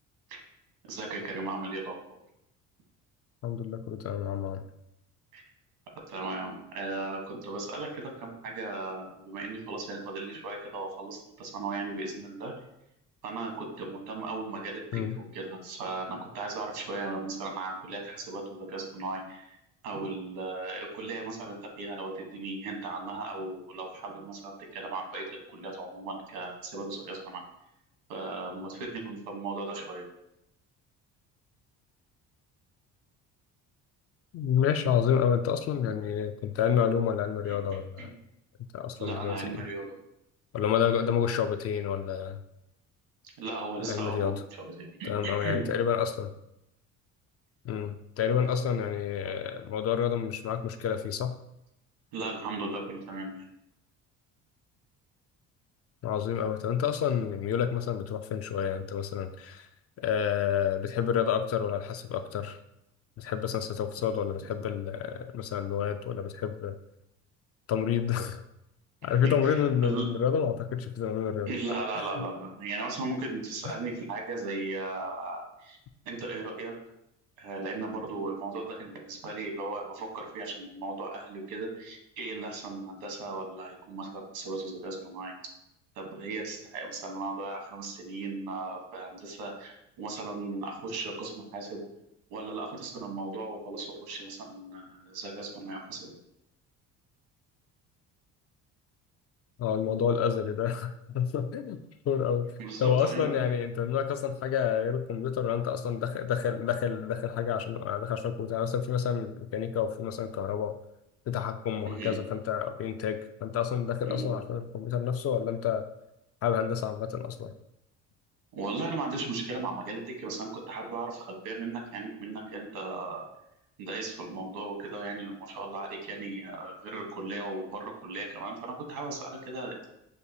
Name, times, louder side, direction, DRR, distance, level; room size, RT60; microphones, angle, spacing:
voice 1, 0.9-2.2 5.3-5.4 6.1-12.5 13.2-19.6 19.8-27.4 28.1-30.0 37.5-37.6 38.0-38.1 39.0-40.0 43.4-45.6 52.1-53.5 64.5-64.6 69.2-70.1 71.5-75.8 76.0-76.7 77.4-85.3 85.9-91.8 92.3-96.2 102.6-103.3 111.9-112.2 114.1-114.3 118.5-123.3 123.8-129.7, right 3 dB, 85° right, 2 dB, 1.2 m, -37 dB
voice 2, 3.4-4.6 14.9-15.2 34.3-38.1 38.7-39.6 40.5-42.4 43.9-44.4 45.0-46.3 47.6-51.4 56.0-59.7 60.0-62.6 63.2-66.8 67.7-68.4 69.0-71.5 72.0-72.1 99.6-102.5 102.8-110.8 111.3-115.9 116.4-117.5, left 8 dB, 45° left, 8 dB, 0.4 m, -29 dB
6.4 x 2.6 x 2.7 m, 0.83 s
cardioid pair, 90°, 33 cm